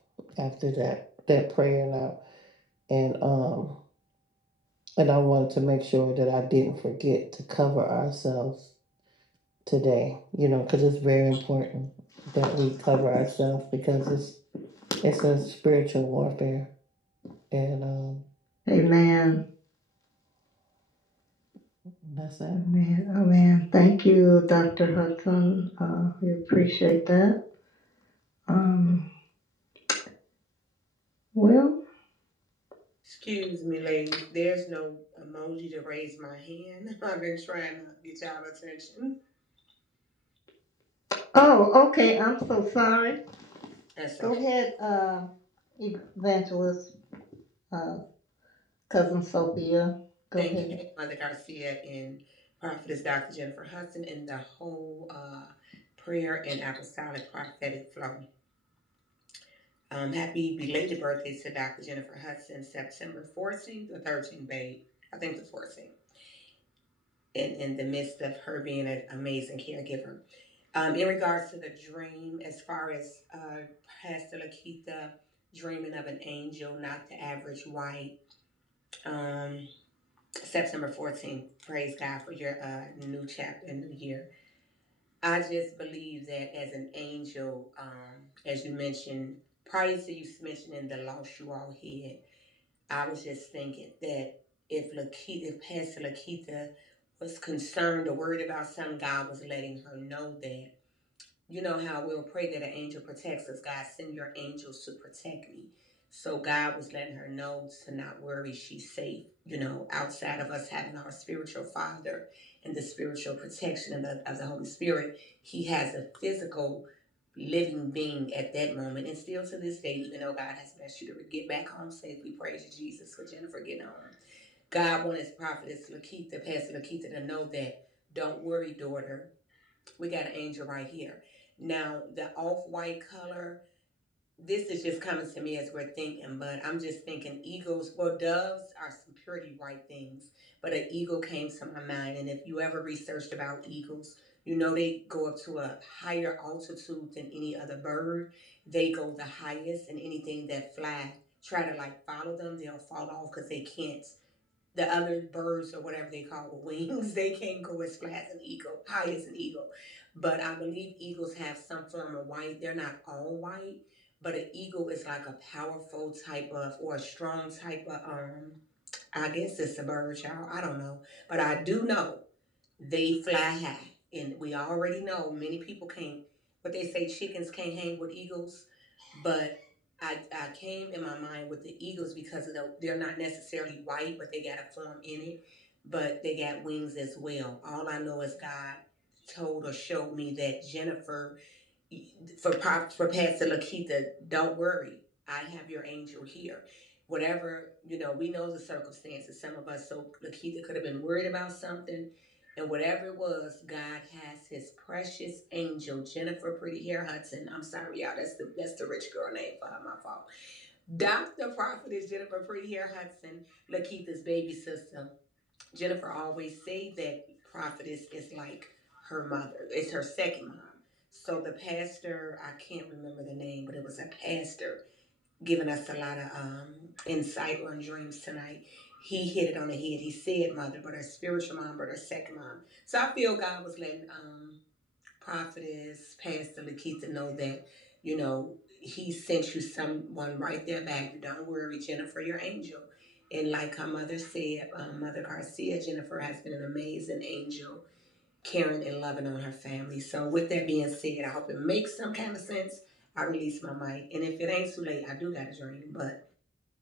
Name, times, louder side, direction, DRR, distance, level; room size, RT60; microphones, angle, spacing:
voice 1, 0.4-1.0 1.3-2.4 2.9-3.8 5.0-8.5 9.7-11.9 12.3-14.3 15.0-16.7 17.5-18.2 22.0-22.6, right 1 dB, 25° right, 4 dB, 0.7 m, -26 dB
voice 2, 18.7-19.4 22.5-27.3 28.5-29.1 31.3-31.7 41.3-43.2 44.2-45.3 45.8-46.7 47.7-48.0 48.9-49.9 50.3-50.7, equal, 20° left, 0 dB, 1.9 m, -22 dB
voice 3, 33.0-39.1 44.0-44.3 50.4-50.6 51.0-58.2 59.5-59.6 59.9-64.8 65.2-65.9 66.1-66.5 67.3-75.1 75.5-78.1 79.0-79.8 80.3-84.2 85.2-89.3 89.7-92.1 92.9-94.3 94.7-96.7 97.2-100.7 101.5-105.7 106.1-109.2 109.4-116.8 117.3-127.7 128.1-129.3 130.0-133.6 134.4-138.9 139.3-144.1 144.5-151.2 151.4-154.0 154.7-163.7 164.2-168.6 169.1-172.2 172.8-176.2 176.6-178.6 179.0-179.5 180.0-188.8 189.3-191.6 191.9-195.0 195.3-202.0 202.5-204.6 204.9-213.4 213.7-215.1 215.7-217.1 217.4-218.5 218.9-220.7 221.1-224.8 225.4-234.6 235.2-247.8 248.4-252.7 253.1-256.2, equal, ahead, -2 dB, 3.0 m, -36 dB
11.0 x 5.8 x 3.8 m, 0.39 s
head